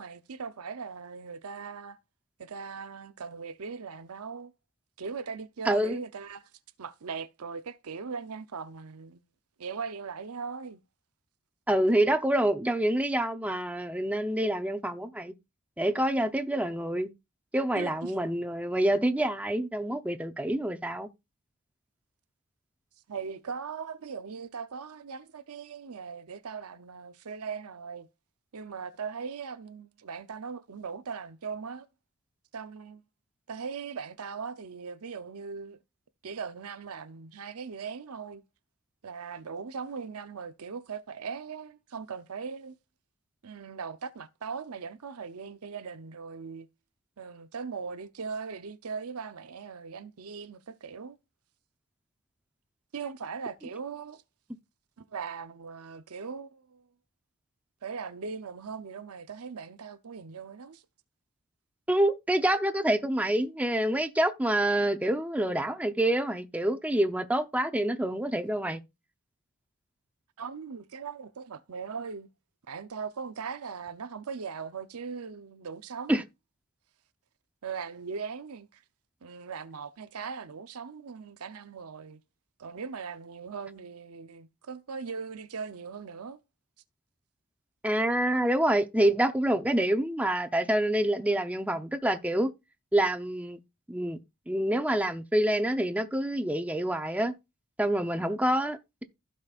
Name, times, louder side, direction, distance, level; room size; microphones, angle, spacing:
voice 1, 0.0-2.0 2.4-4.5 5.0-6.5 6.8-9.2 9.6-10.8 17.7-18.1 23.1-28.1 28.5-31.9 32.5-33.0 33.5-35.8 36.2-38.4 39.0-42.7 43.4-46.7 47.2-51.2 52.9-54.2 55.1-56.8 57.8-60.8 70.4-72.3 72.7-76.2 77.6-78.8 79.2-82.2 82.6-86.4, right 5 dB, 85° right, 0.7 m, -39 dB
voice 2, 5.7-6.0 11.7-15.3 15.8-17.1 17.5-21.1 61.9-68.8 76.1-76.2 87.8-92.5 92.9-93.6 93.9-94.2 94.5-97.3 97.8-99.0, right 1 dB, 5° right, 0.7 m, -27 dB
15.5 x 5.2 x 2.5 m
head